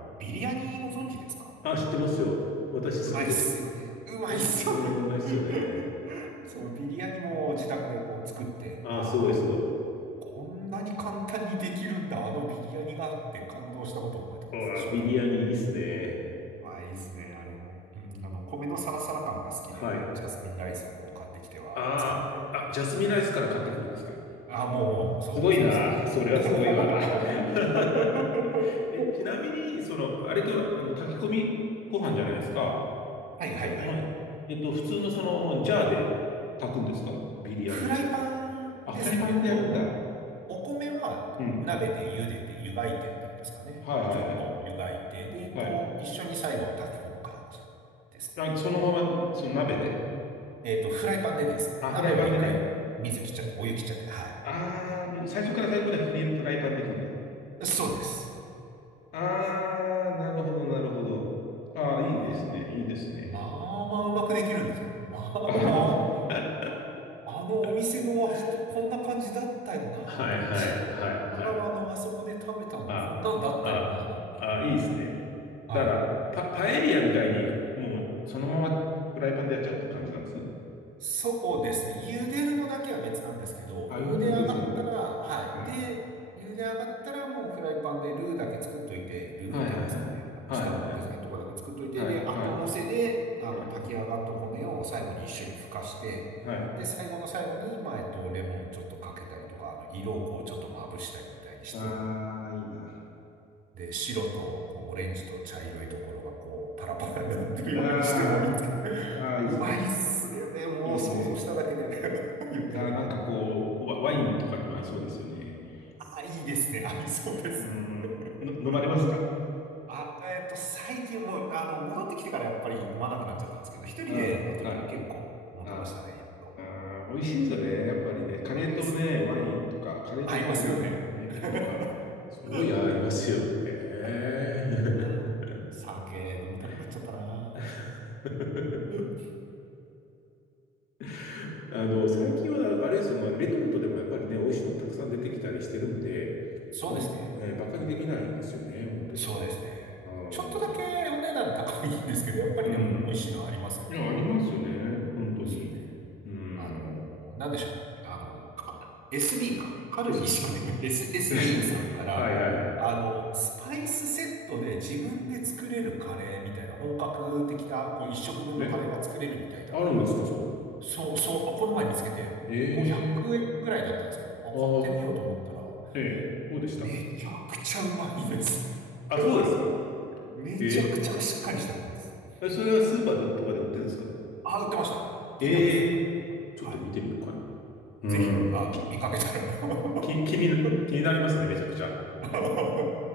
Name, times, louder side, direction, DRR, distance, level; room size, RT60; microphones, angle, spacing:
voice 1, 0.0-1.5 3.0-5.0 5.2-9.4 10.2-14.4 14.8-15.1 16.5-19.9 20.1-21.8 22.1-22.4 24.5-25.5 26.3-27.2 27.8-29.1 33.4-33.9 37.7-39.8 40.5-41.3 41.6-43.8 44.1-47.6 48.1-48.3 50.6-52.6 53.0-54.4 57.6-58.3 62.1-62.4 63.2-65.9 66.7-66.8 67.3-70.7 71.2-74.2 75.7-76.0 81.0-84.5 84.9-86.0 86.4-90.2 90.5-96.2 96.8-102.0 103.7-113.1 116.1-118.8 119.9-126.5 128.5-128.9 130.3-131.9 132.5-133.3 134.0-134.1 135.0-135.3 135.7-137.6 138.9-139.0 146.7-147.3 149.1-149.9 150.3-154.1 155.4-155.9 156.6-157.7 158.0-158.5 159.1-162.3 162.8-169.8 170.8-172.4 172.7-176.0 176.8-178.6 179.2-179.5 180.4-182.1 184.4-185.0 185.4-185.6 186.6-186.8 188.0-190.1 192.2-192.8, right 3 dB, 60° right, 0 dB, 2.5 m, -33 dB
voice 2, 1.6-2.4 2.7-3.4 4.3-4.4 4.7-5.8 8.8-9.6 14.5-16.2 19.8-20.1 21.7-22.2 22.5-24.1 25.3-28.2 28.9-31.5 31.9-32.8 33.6-34.0 34.5-36.1 36.6-37.9 38.8-39.9 41.4-41.6 43.8-44.4 45.5-45.7 48.4-49.9 51.8-52.5 54.4-57.1 59.1-61.3 61.7-63.4 65.5-66.7 68.3-68.4 70.1-71.5 72.9-73.1 73.6-73.8 74.4-75.2 75.7-76.0 76.3-78.0 78.3-78.7 79.2-80.5 83.9-84.8 85.5-85.7 89.5-90.1 90.5-91.0 92.0-92.5 93.5-93.7 96.4-96.6 101.7-102.9 107.7-108.4 109.1-109.8 110.9-111.3 112.7-115.6 117.6-119.2 124.1-124.3 124.6-124.8 125.6-125.9 126.6-130.7 131.1-131.3 131.7-131.8 132.4-135.6 136.6-136.8 137.5-137.9 138.2-138.7 141.0-146.3 146.9-147.1 147.3-149.3 150.1-150.6 152.6-153.0 153.9-155.7 156.2-157.0 160.2-160.3 161.3-161.6 162.2-162.7 168.6-168.7 169.7-170.5 172.5-173.2 174.5-174.9 175.9-176.2 176.5-176.9 179.1-179.5 180.6-180.8 182.4-184.1 185.4-185.9 186.6-187.4 188.0-188.8 190.1-190.6 190.9-191.9, left 3 dB, 75° left, -1 dB, 2.9 m, -29 dB
11.5 x 10.5 x 8.2 m, 2.8 s
cardioid pair, 130°, 16 cm